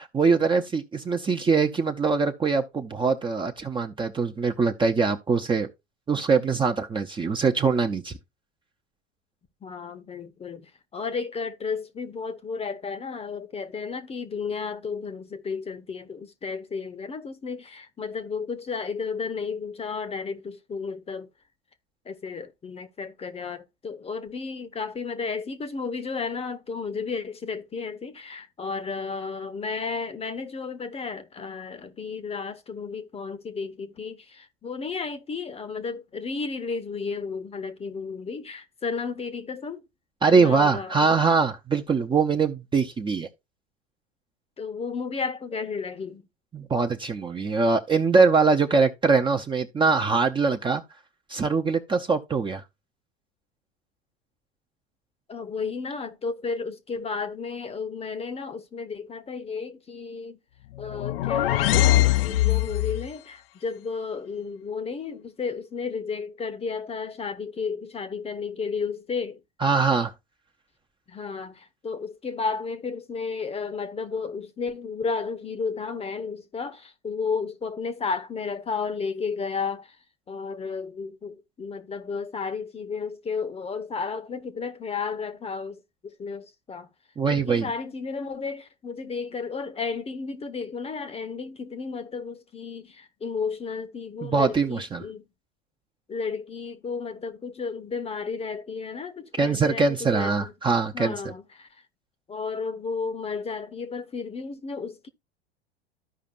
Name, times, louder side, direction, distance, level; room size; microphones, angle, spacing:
voice 1, 0.1-5.7 6.1-8.1 40.2-43.3 46.5-50.8 51.3-52.6 69.6-70.1 87.2-87.7 94.2-95.0 99.4-101.1, right 4 dB, 15° right, 0.7 m, -23 dB
voice 2, 9.6-21.3 22.0-39.8 40.3-41.2 44.6-46.2 55.3-60.4 60.8-69.4 71.1-80.0 80.3-86.9 87.3-95.2 96.1-100.5 100.9-101.7 102.3-105.1, left 5 dB, 20° left, 0.8 m, -33 dB
sound 1, 60.8-63.1, left 15 dB, 65° left, 0.5 m, -22 dB
13.5 x 5.0 x 2.5 m
figure-of-eight pair, 80°, 31 cm